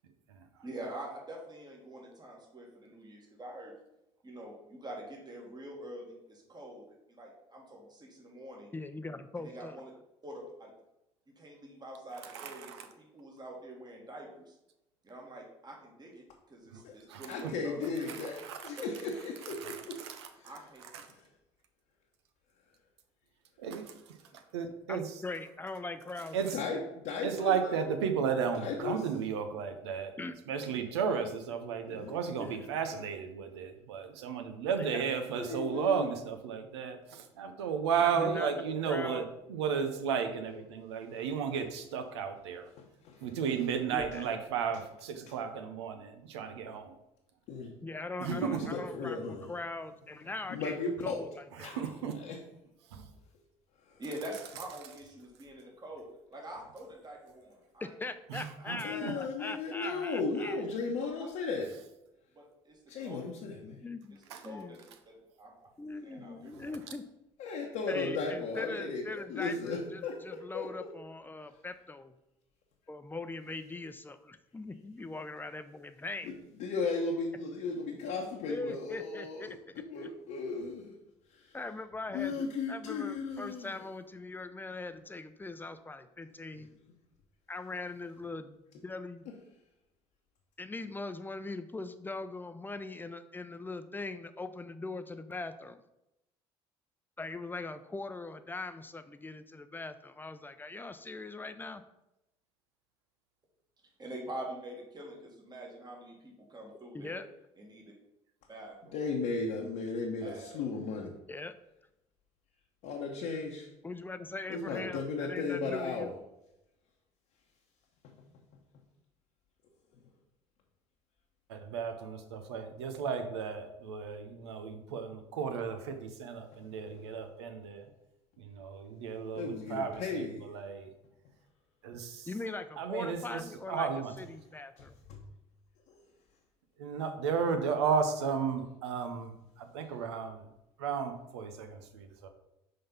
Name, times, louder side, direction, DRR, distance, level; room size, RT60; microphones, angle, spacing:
voice 1, 0.6-3.7 4.2-6.9 7.2-8.7 9.3-9.9 10.2-10.7 11.4-14.6 15.0-18.1 18.8-18.9 20.4-20.6 54.0-56.0 56.3-57.9 58.6-59.2 59.6-59.7 61.0-61.3 62.4-63.2 64.4-65.5 66.0-66.8 104.0-107.2 107.6-107.9 108.5-109.0 110.2-110.7, right 1 dB, 30° right, -1 dB, 1.9 m, -45 dB
voice 2, 8.7-9.8 24.9-26.8 30.2-30.3 30.7-30.8 32.4-32.7 34.8-35.0 38.0-39.3 43.9-44.3 47.8-52.1 57.8-60.6 63.8-64.8 65.8-67.0 67.9-72.1 72.9-76.3 78.5-80.1 81.5-86.7 87.5-88.6 88.8-89.3 90.6-95.8 97.2-101.8 106.9-107.3 111.3-111.5 113.8-116.1 132.3-133.9 134.2-135.0, left 3 dB, 15° left, 10 dB, 0.6 m, -41 dB
voice 3, 12.2-12.9 16.7-16.8 17.1-17.3 18.1-18.8 19.6-20.3 23.6-23.8 24.5-25.1 26.3-26.6 27.2-30.1 30.5-42.7 43.2-46.9 48.2-48.7 51.6-52.2 52.9-53.1 58.3-59.1 64.3-64.4 66.6-66.7 121.5-127.9 128.4-130.9 131.8-132.3 132.8-133.4 133.7-134.1 136.8-140.5 140.8-142.3, right 6 dB, 90° right, 7 dB, 0.8 m, -34 dB
voice 4, 16.8-20.0 20.3-20.5 26.5-27.9 28.5-29.0 31.8-32.2 34.5-34.7 35.4-36.1 42.8-43.4 47.5-47.7 48.3-49.5 50.5-51.2 51.6-52.4 53.8-54.0 58.8-61.7 62.9-63.8 67.4-70.9 76.2-76.3 76.6-81.0 81.3-81.6 82.1-83.8 89.3-89.4 108.9-111.1 112.8-113.7 114.5-116.1 118.0-118.1 129.3-130.5 134.8-135.3 135.9-136.0, left 4 dB, 70° left, -1 dB, 1.0 m, -36 dB
5.4 x 3.8 x 5.6 m, 0.88 s
hypercardioid pair, 65°, 14 cm